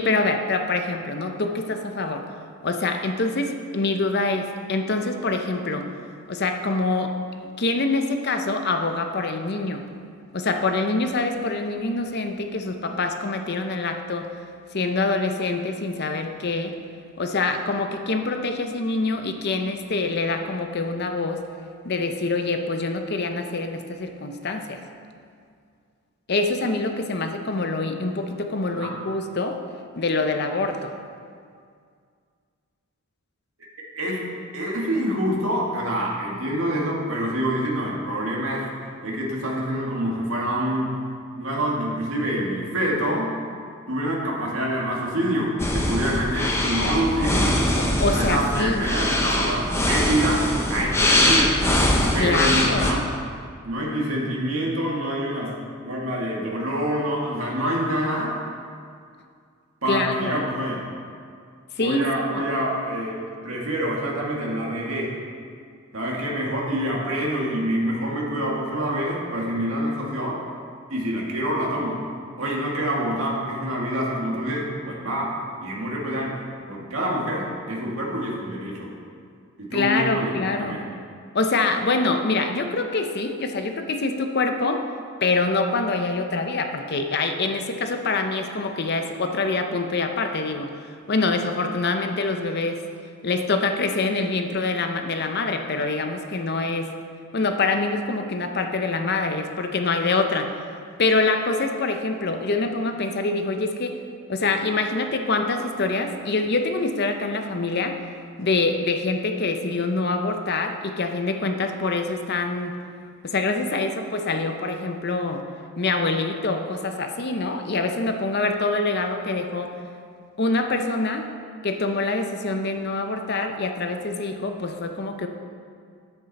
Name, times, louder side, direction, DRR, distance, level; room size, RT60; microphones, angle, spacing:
voice 1, 0.0-2.2 2.6-5.9 6.3-7.1 7.6-9.8 10.3-14.3 14.7-16.8 17.2-21.4 21.8-24.8 26.3-29.6 30.0-30.9 47.8-48.9 52.2-53.0 59.9-60.4 61.8-62.1 62.3-62.4 79.7-80.8 81.3-84.8 85.2-92.8 93.2-96.9 97.3-100.5 101.0-104.0 104.3-108.0 108.4-112.7 113.2-115.4 115.8-119.8 120.4-121.3 121.6-125.3, left 3 dB, 50° left, 5 dB, 0.7 m, -25 dB
voice 2, 34.0-34.3 34.5-38.7 39.0-41.0 41.3-43.3 43.9-47.6 48.1-50.4 50.7-51.5 52.1-53.0 53.6-55.6 55.8-58.4 59.8-60.8 61.8-63.2 63.4-65.1 65.9-70.4 70.9-72.0 72.4-75.3 75.6-76.4 76.7-78.9 79.6-80.3 80.6-80.8, right 1 dB, 75° right, -3 dB, 2.0 m, -26 dB
sound 1, 45.6-52.9, left 1 dB, 10° left, 0.8 m, -22 dB
9.9 x 8.1 x 4.2 m, 2.2 s
head